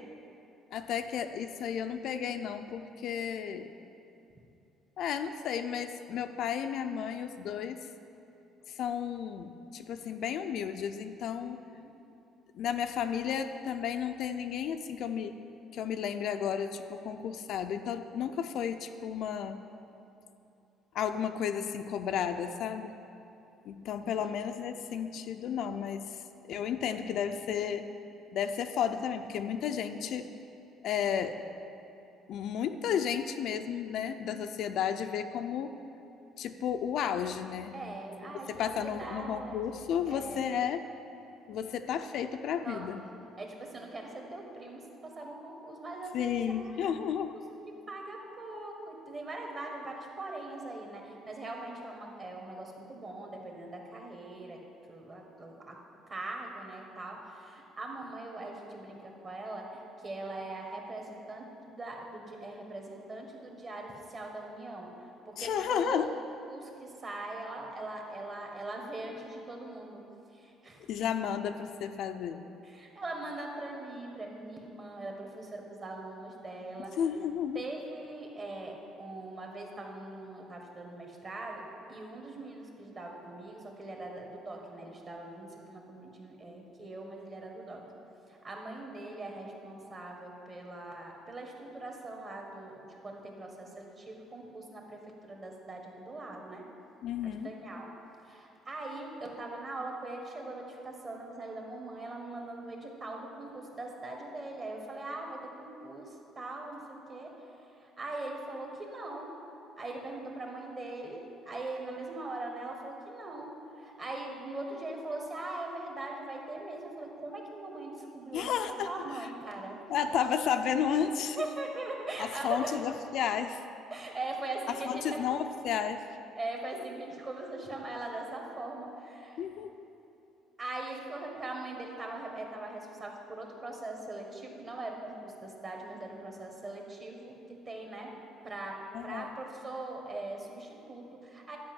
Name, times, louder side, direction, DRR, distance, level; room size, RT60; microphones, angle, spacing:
voice 1, 0.7-3.7 5.0-7.8 8.7-11.7 12.5-15.4 15.7-19.6 20.9-22.9 23.7-26.2 26.5-27.9 28.3-30.3 30.8-31.4 32.3-35.8 36.4-37.7 38.5-40.9 41.5-43.0 46.1-47.4 65.4-66.1 70.8-72.4 77.0-77.6 97.0-97.5 118.3-118.9 119.9-121.4 122.2-123.6 124.9-126.1 129.4-129.7 138.9-139.3, left 8 dB, 60° left, 8 dB, 0.4 m, -33 dB
voice 2, 24.0-24.6 37.7-40.5 42.6-43.1 43.4-47.0 47.3-54.6 54.9-55.8 56.1-66.0 66.5-70.0 70.3-70.9 72.6-76.9 77.5-81.6 81.9-87.8 88.3-96.6 97.2-97.9 98.2-107.3 107.7-109.3 109.8-118.5 118.8-119.8 121.3-122.8 123.1-123.3 123.9-125.2 126.3-129.4 130.6-138.1 138.4-141.6, right 2 dB, 30° right, 1 dB, 1.5 m, -41 dB
11.5 x 5.2 x 7.9 m, 2.8 s
cardioid pair, 155°, 0 cm